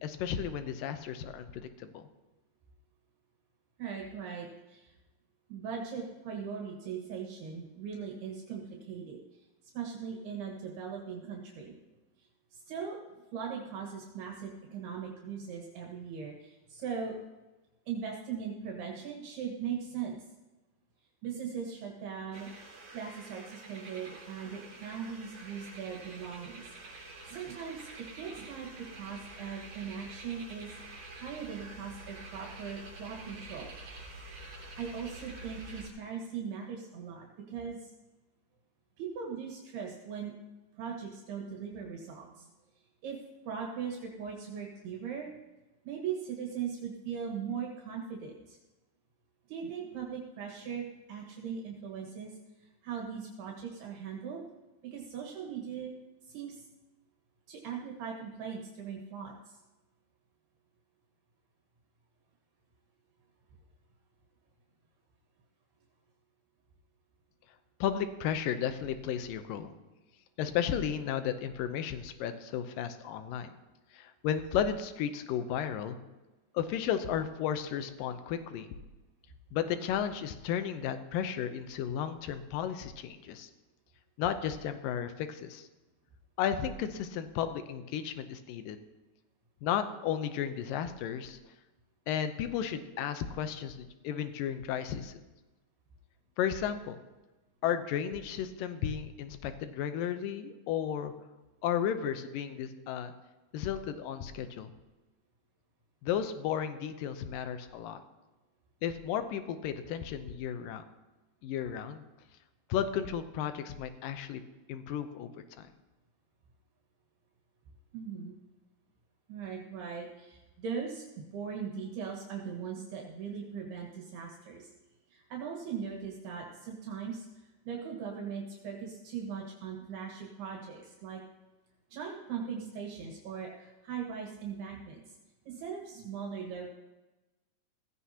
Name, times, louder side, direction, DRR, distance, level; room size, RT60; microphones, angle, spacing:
voice 1, 0.0-2.1 67.8-69.7 70.4-73.5 73.9-76.0 76.5-78.7 79.5-83.5 84.2-85.7 86.4-88.8 89.6-91.4 92.1-95.2 96.4-97.0 97.6-101.1 101.6-103.1 103.5-104.7 106.0-108.0 108.8-110.8 111.4-112.0 112.7-114.4 114.7-115.3 115.6-115.7, left 9 dB, 80° left, 9 dB, 2.0 m, -34 dB
voice 2, 3.8-5.0 5.5-9.2 9.7-11.7 12.5-13.0 13.3-17.2 17.9-20.2 21.2-22.5 22.9-26.6 27.0-27.9 28.2-33.7 34.5-37.9 39.0-40.4 40.8-42.5 43.0-43.2 43.5-45.3 45.9-48.6 49.5-54.4 54.8-56.0 56.3-56.7 57.5-59.6 117.9-118.4 119.3-124.7 125.1-131.2 131.9-135.2 135.5-136.7, right 7 dB, 70° right, -1 dB, 3.5 m, -40 dB
sound 1, 22.3-35.9, right 2 dB, 40° right, 4.1 m, -48 dB
17.0 x 15.5 x 2.9 m, 1.1 s
omnidirectional pair, 4.8 m